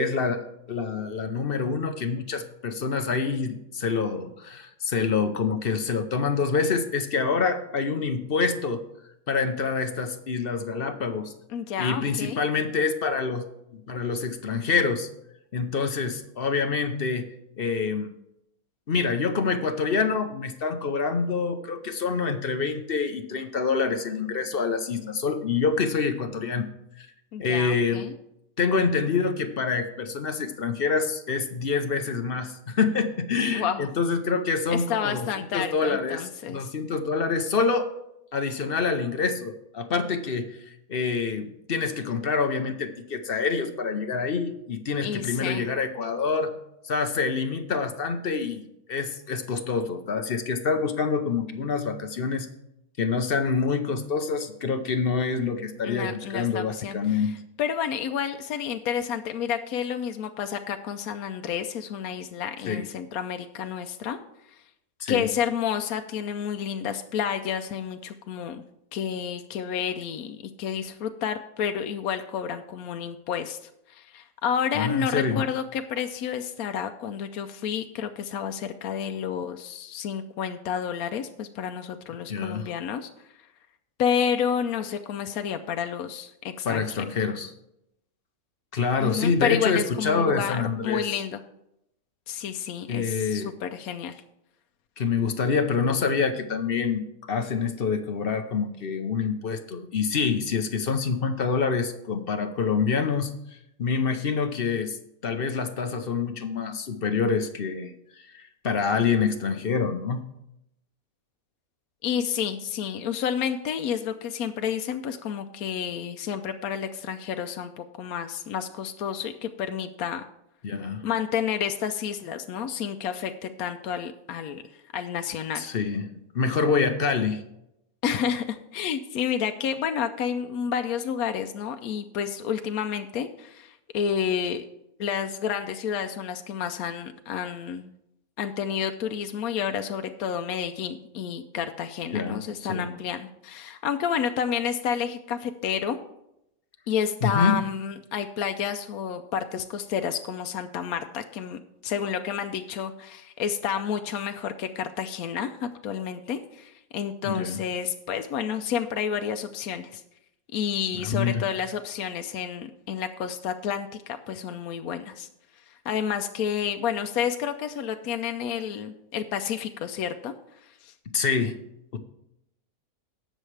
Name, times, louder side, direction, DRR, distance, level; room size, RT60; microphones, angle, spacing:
voice 1, 0.0-8.8 9.3-11.3 11.8-13.5 13.9-15.1 15.5-18.1 18.9-26.7 27.0-27.1 27.4-28.1 28.6-37.9 38.3-40.6 40.9-46.5 46.8-52.5 53.0-57.3 62.7-62.8 65.0-65.2 74.7-75.4 82.3-82.7 86.6-87.5 88.7-91.1 92.9-93.5 95.0-103.3 103.8-105.0 105.2-110.3 120.6-121.1 125.5-126.1 126.3-127.4 142.1-142.9 147.2-147.6 157.2-157.6 161.0-161.4 171.1-171.6 171.9-172.0, left 5 dB, 45° left, 8 dB, 0.9 m, -26 dB
voice 2, 11.5-12.4 27.3-28.1 33.5-33.9 34.7-36.7 45.0-45.7 55.8-64.2 65.1-68.6 68.9-73.6 73.9-83.1 84.0-87.0 89.0-91.4 92.3-94.2 112.0-120.2 121.0-124.6 124.9-125.7 128.0-134.7 135.0-137.9 138.4-146.0 146.9-160.0 160.5-165.3 165.7-170.3 170.6-170.9, left 8 dB, 80° left, 7 dB, 1.1 m, -30 dB
18.5 x 6.4 x 3.3 m, 0.81 s
omnidirectional pair, 1.5 m